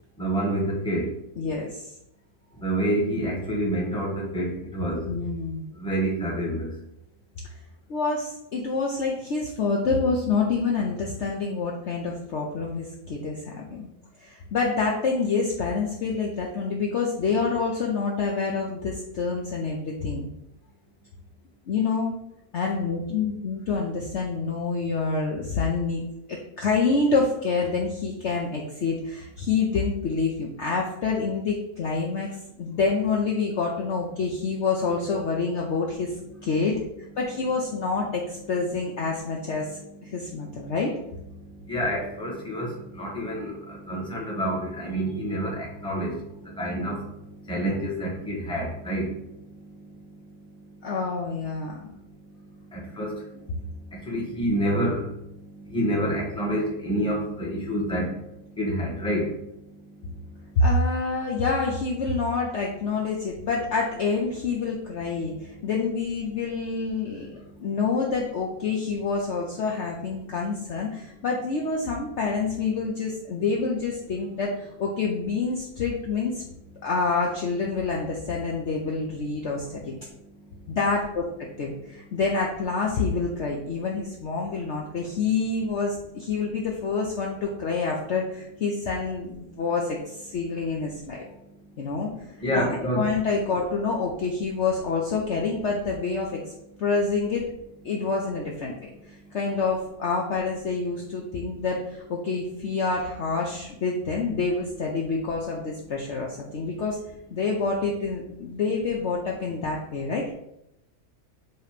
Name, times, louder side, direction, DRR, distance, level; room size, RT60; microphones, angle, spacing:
voice 1, 0.2-1.1 2.6-5.1 5.7-6.7 39.6-40.7 41.3-50.9 51.9-60.7 65.5-65.7 67.2-67.7 92.4-93.1, right 1 dB, 5° left, -3 dB, 1.4 m, -29 dB
voice 2, 1.4-1.9 5.1-5.7 7.9-13.9 14.2-20.3 21.7-22.2 22.5-32.3 32.6-36.1 36.4-36.7 37.2-40.9 50.8-51.8 54.2-54.3 60.6-67.3 67.6-76.4 76.8-79.9 80.7-81.2 81.6-91.2 91.8-92.1 92.5-92.7 93.0-96.5 96.8-97.5 97.8-98.7 99.1-107.0 107.3-110.3, left 4 dB, 55° left, -1 dB, 1.0 m, -27 dB
8.3 x 3.0 x 5.1 m, 0.82 s
omnidirectional pair, 1.6 m